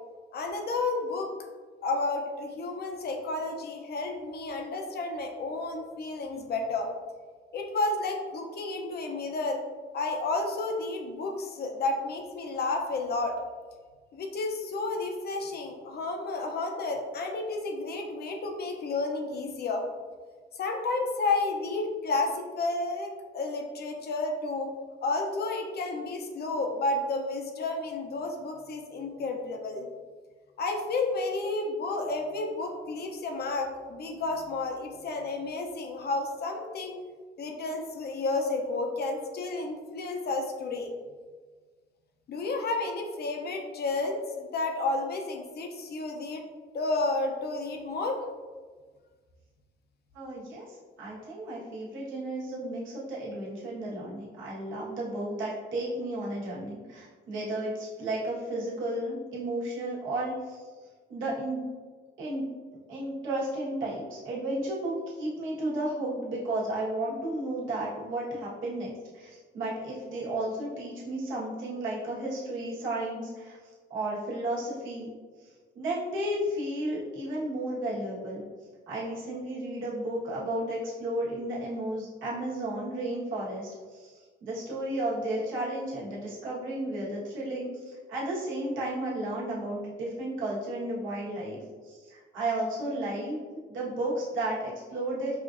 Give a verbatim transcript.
Another book about human psychology helped me understand my own feelings better. It was like looking into a mirror. I also read books that makes me laugh a lot, which is so refreshing, hon- honor, and it is a great way to make learning easier. Sometimes I read classical literature too, although it can be slow, but the wisdom in those books is incredible. I feel very book, every book leaves a mark, big or small. It's an amazing how something written years ago can still influence us today. Do you have any favorite genres that always excites you read uh, to read more? Uh, yes, I think my favorite genre is a mix of the adventure and the learning. I love the book that take me on a journey, whether it's like a physical, emotional, or the in, in interesting types. Adventure book keep me to the hooked because I want to know that what happened next. But if they also teach me something like a history, science, or philosophy, then they feel even more valuable. I recently read a book about the explorer in the Amos- Amazon rainforest. The story of their challenge and the discovering were the thrilling. At the same time, I learned about the different culture and the wildlife. I also like the books that explore the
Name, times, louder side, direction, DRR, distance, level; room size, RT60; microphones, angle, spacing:
voice 1, 0.3-1.3 1.8-6.9 7.5-9.6 9.9-13.3 14.1-19.8 20.5-24.7 25.0-29.9 30.6-37.0 37.4-40.9 42.3-46.4 46.7-48.3, left 3 dB, 55° left, 3 dB, 0.6 m, -31 dB
voice 2, 50.1-60.7 61.1-61.6 62.2-62.5 62.9-75.1 75.7-78.4 78.9-93.4 93.7-95.4, right 1 dB, 75° right, -7 dB, 1.4 m, -33 dB
4.9 x 2.5 x 2.5 m, 1.5 s
cardioid pair, 90°, 20 cm